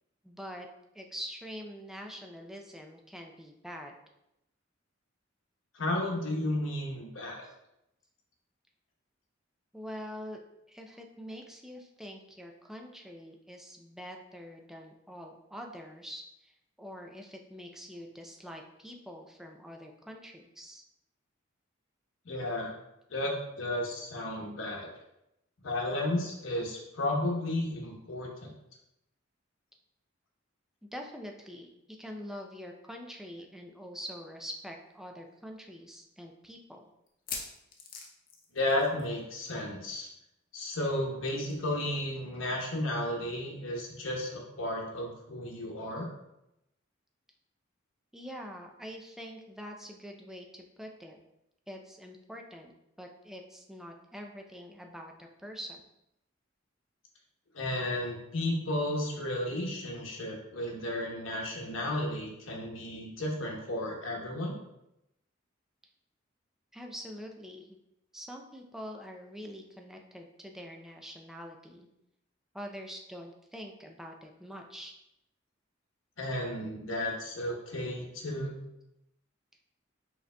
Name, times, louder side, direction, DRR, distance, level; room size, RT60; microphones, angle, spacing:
voice 1, 0.2-0.7 0.9-3.9 7.4-7.6 9.7-10.4 10.7-20.8 30.8-36.9 48.1-51.2 51.7-52.7 53.0-55.8 66.7-67.8 68.1-71.9 72.5-74.9, equal, ahead, 2 dB, 0.4 m, -45 dB
voice 2, 5.7-7.5 22.2-22.7 23.1-24.9 25.6-28.5 38.5-40.1 40.5-46.1 57.5-64.6 76.2-78.6, left 1 dB, 90° left, -1 dB, 1.0 m, -33 dB
sound 1, 34.4-34.5 34.8-34.9 35.5-35.6 37.1-39.2 39.5-39.7 39.9-40.0 41.5-41.6, left 5 dB, 45° left, 0.7 m, -43 dB
5.1 x 3.9 x 2.2 m, 0.85 s
head